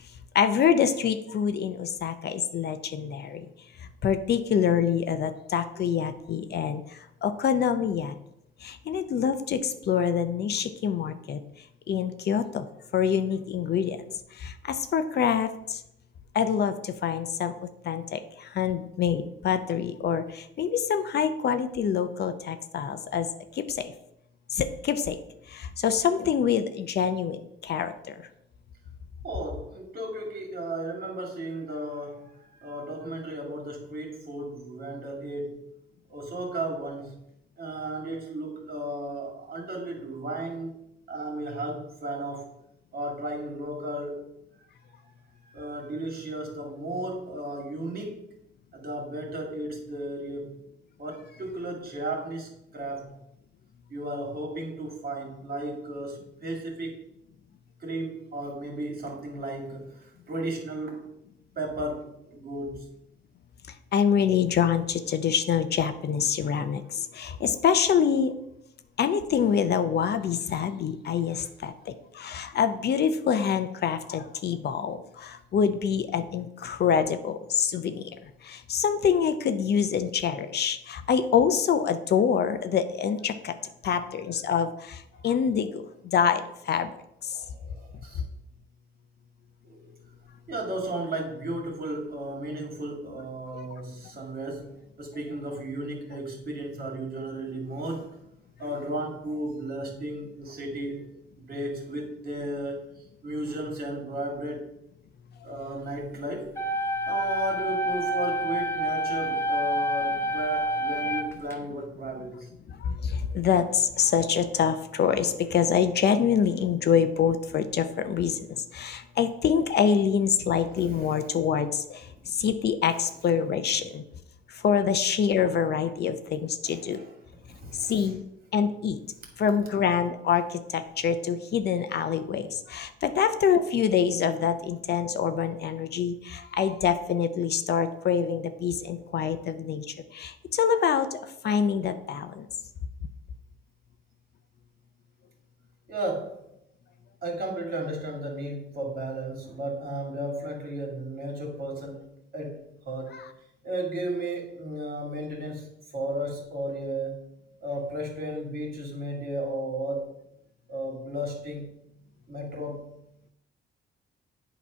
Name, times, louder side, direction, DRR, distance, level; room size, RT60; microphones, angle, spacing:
voice 1, 0.3-3.4 4.0-6.8 7.2-8.1 8.6-11.4 11.9-12.7 12.9-14.0 14.4-15.8 16.3-17.5 17.9-23.3 23.6-23.9 24.5-25.2 25.5-28.1 63.9-68.3 69.0-78.0 78.4-83.5 83.8-86.9 112.8-118.4 118.7-124.0 124.6-127.0 127.8-128.2 128.5-129.0 129.4-139.9 140.1-141.2 141.4-142.5, left 7 dB, 55° left, 10 dB, 0.6 m, -26 dB
voice 2, 29.2-35.6 36.1-37.2 37.6-40.8 41.1-42.5 42.9-44.3 45.4-48.2 48.7-50.6 51.0-53.2 53.9-57.0 57.8-61.0 61.6-62.9 87.3-88.2 89.6-89.9 90.5-98.2 98.6-101.0 101.4-104.6 105.4-106.5 107.1-112.5 120.4-121.3 123.0-123.1 123.8-123.9 126.7-128.2 132.4-132.5 145.9-146.4 147.2-153.2 153.6-157.3 157.6-160.1 160.7-161.8 162.3-163.0, right 1 dB, 50° right, 0 dB, 2.2 m, -34 dB
sound 1, 106.6-111.5, equal, 10° left, 1.3 m, -28 dB
8.3 x 3.0 x 5.5 m, 0.79 s
cardioid pair, 90°, 20 cm